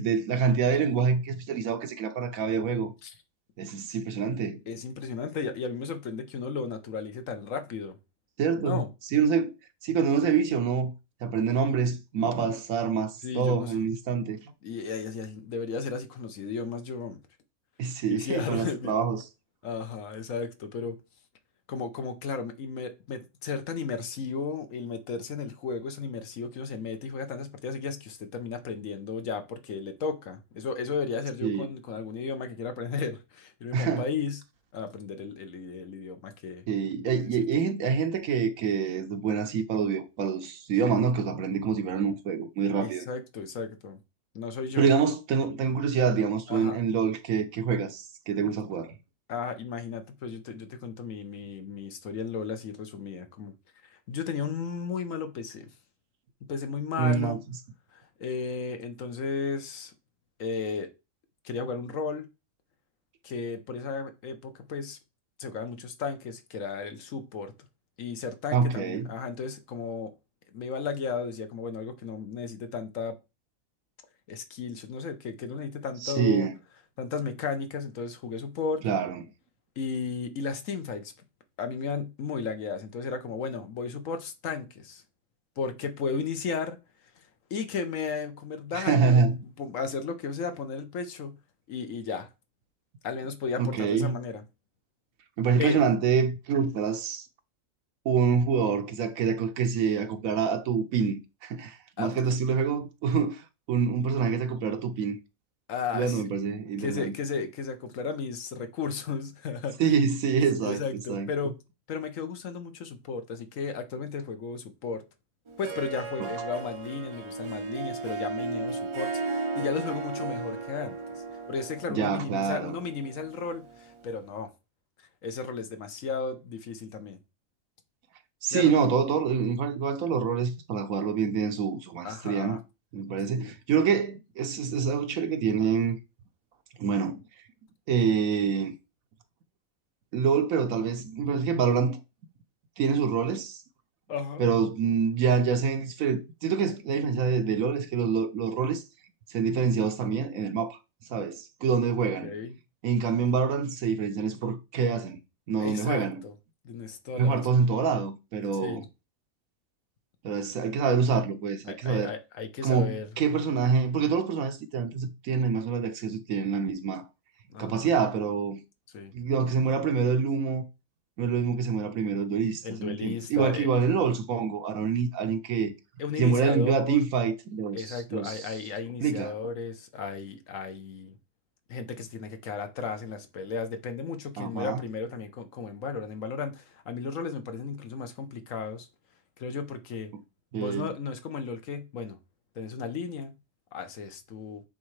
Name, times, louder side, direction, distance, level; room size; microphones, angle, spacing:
voice 1, 0.0-2.9 3.6-4.6 8.4-8.8 9.1-9.5 9.8-10.9 11.2-14.5 17.8-19.2 31.4-31.7 33.7-34.0 36.7-43.1 44.8-48.9 57.0-57.4 68.5-69.1 76.0-76.5 78.8-79.2 88.7-89.4 93.6-94.2 95.4-97.3 98.1-105.2 105.9-107.1 109.8-111.3 116.2-116.3 121.9-122.8 128.4-132.6 132.9-136.0 136.8-137.2 137.9-138.7 140.1-142.0 142.8-143.6 144.4-148.8 149.3-150.8 151.1-152.3 152.8-155.2 155.5-156.2 157.1-158.8 160.2-162.1 162.6-167.0 167.6-168.6 169.1-170.6 171.2-175.7 176.2-178.6 179.0-179.3 184.4-184.8 190.5-190.9, right 6 dB, 85° right, 1.1 m, -26 dB
voice 2, 4.7-8.0 8.6-8.9 13.2-13.8 14.6-17.2 18.0-18.9 19.6-21.0 21.7-34.4 34.7-36.6 37.4-37.5 42.8-44.0 44.3-44.9 46.5-46.8 49.3-53.5 53.8-55.7 56.4-57.4 57.9-59.9 60.4-60.9 61.4-62.3 63.2-65.0 65.4-67.5 68.0-70.1 70.5-73.2 74.3-76.5 77.0-78.8 79.8-81.1 81.6-85.0 85.6-86.8 87.2-87.3 87.5-91.4 91.7-92.3 93.0-94.4 95.6-95.8 102.0-102.2 105.7-106.2 106.8-109.8 110.5-111.6 111.9-115.0 115.6-124.5 125.0-127.2 128.5-128.7 132.0-132.6 133.3-133.5 144.1-144.4 152.2-152.6 155.6-156.3 156.6-157.5 158.6-158.9 161.7-163.1 167.5-167.9 168.9-169.1 172.6-173.7 176.0-177.0 177.7-181.2 181.7-188.9 189.4-190.1 190.5-192.2 192.6-193.4 193.7-194.6, left 5 dB, 75° left, 1.2 m, -34 dB
Harp, 115.5-124.1, right 4 dB, 45° right, 0.4 m, -35 dB
8.5 x 3.7 x 3.2 m
omnidirectional pair, 1.4 m